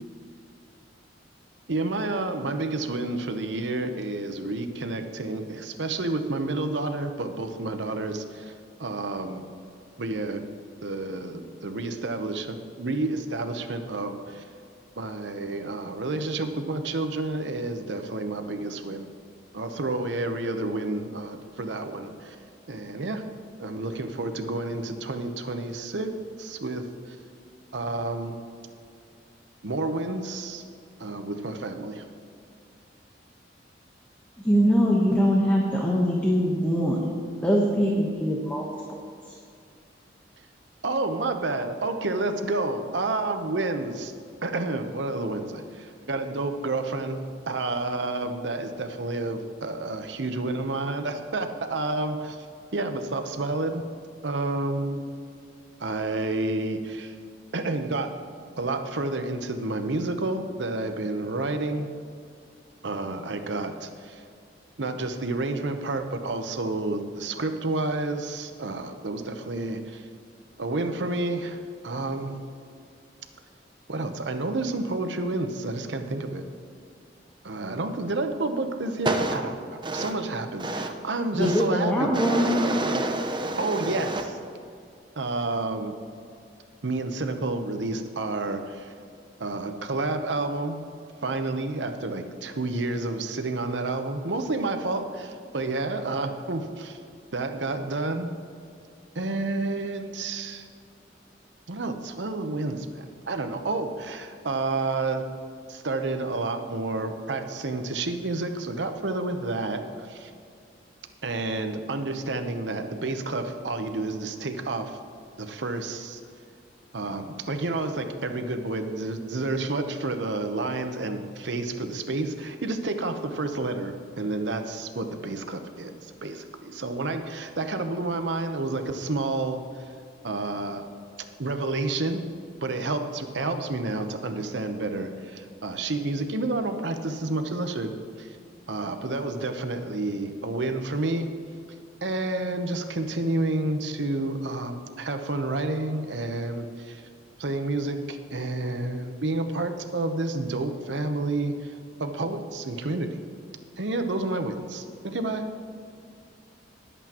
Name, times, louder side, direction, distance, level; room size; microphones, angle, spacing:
voice 1, 1.7-8.5 8.8-9.5 10.0-10.4 10.8-14.4 15.0-19.1 19.5-22.4 22.7-23.2 23.6-26.1 26.4-27.2 27.7-28.4 29.6-30.6 31.0-32.1 40.8-44.1 44.4-52.5 52.7-53.8 54.2-55.0 55.8-57.1 57.5-58.1 58.6-61.9 62.8-64.2 64.8-70.1 70.6-72.4 73.9-76.4 77.4-79.4 79.9-82.1 83.6-84.1 85.2-85.9 86.8-88.9 89.4-90.8 91.2-97.0 97.3-98.3 99.1-100.7 101.7-105.2 105.7-110.3 111.2-115.0 115.4-116.2 116.9-129.9 130.2-130.9 131.4-132.2 132.6-137.9 138.2-138.4 138.7-141.3 142.0-147.0 147.4-153.1 153.8-155.4, right 2 dB, 80° right, 0.9 m, -30 dB
voice 2, 34.4-38.7 39.3-39.4 81.3-82.5, equal, 10° left, 1.1 m, -23 dB
voice 3, 79.0-79.4 79.8-80.1 80.6-80.9 81.4-81.6 82.1-84.2, right 2 dB, 25° right, 0.9 m, -28 dB
20.0 x 8.2 x 3.0 m
head